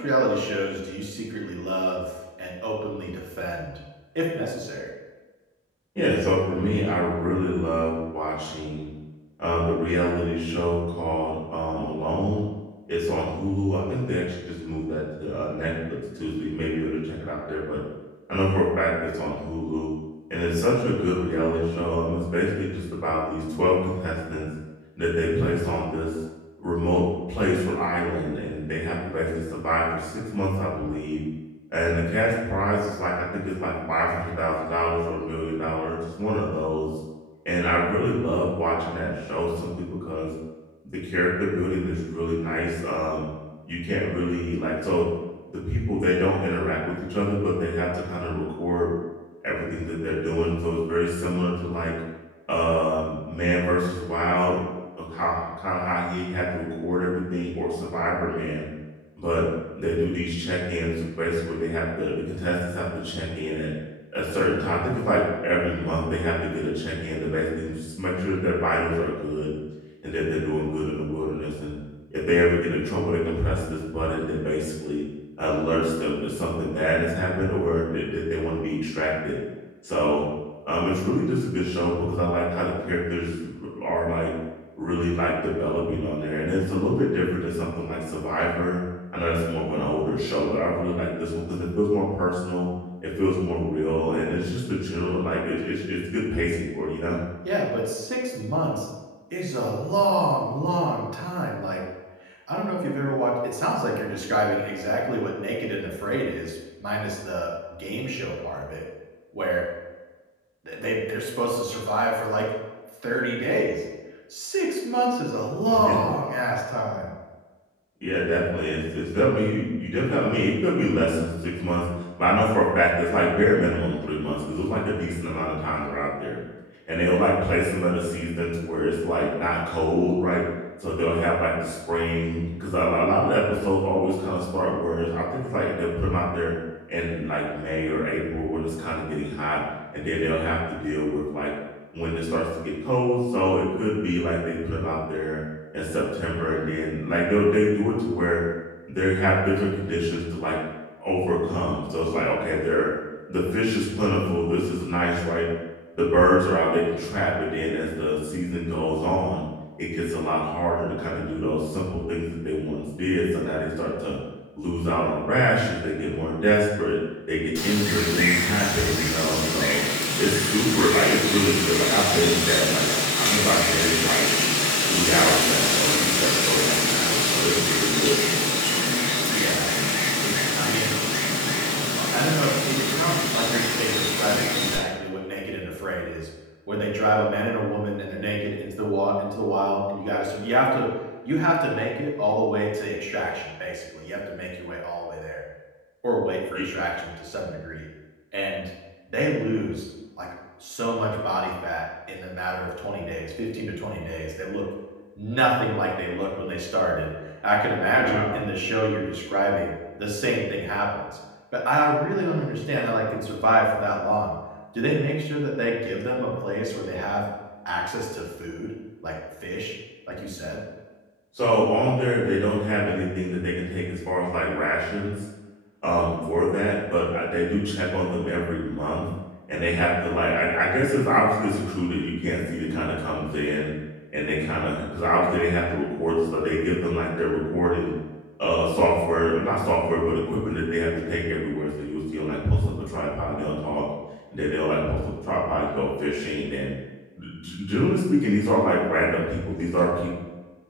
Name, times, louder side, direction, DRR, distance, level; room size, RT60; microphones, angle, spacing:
voice 1, 0.0-2.1 2.4-3.8 4.1-4.9 97.4-98.9 99.3-101.8 102.3-107.5 107.8-108.8 109.3-109.7 110.6-112.5 113.0-113.8 114.3-117.1 179.3-179.7 180.2-180.9 182.0-186.3 186.7-191.0 191.3-195.4 196.0-197.9 198.3-198.6 199.1-199.9 200.2-200.3 200.6-204.7 205.2-207.1 207.4-211.2 211.5-214.4 214.7-217.3 217.7-218.7 219.0-219.8 220.1-220.6, right 1 dB, 60° right, -1 dB, 0.7 m, -26 dB
voice 2, 5.9-8.9 9.4-12.5 12.9-17.8 18.3-19.9 20.3-24.4 25.0-26.1 26.6-27.0 27.3-31.2 31.7-36.9 37.4-40.3 41.0-43.3 43.7-45.1 45.7-48.9 49.4-51.9 52.5-54.6 55.0-58.6 59.2-59.4 59.8-63.7 64.1-69.5 70.0-71.8 72.1-75.0 75.4-79.4 79.8-80.3 80.6-84.3 84.8-88.8 89.1-92.7 93.0-97.2 115.8-116.0 118.0-121.8 122.2-126.4 126.9-130.4 130.8-136.5 136.9-139.6 139.9-141.5 141.9-145.4 145.7-148.4 148.9-150.5 151.0-152.9 153.3-155.5 155.9-159.4 159.8-164.2 164.5-167.0 167.3-169.8 170.2-174.3 174.9-178.2 196.5-196.6 208.0-208.4 221.3-225.1 225.8-229.1 229.5-233.7 234.1-237.9 238.4-242.6 242.9-243.8 244.3-246.7 247.2-250.1, equal, 10° left, -10 dB, 1.3 m, -25 dB
Wind, 167.5-184.8, left 2 dB, 80° left, 0.7 m, -23 dB
4.8 x 2.3 x 2.3 m, 1.2 s
head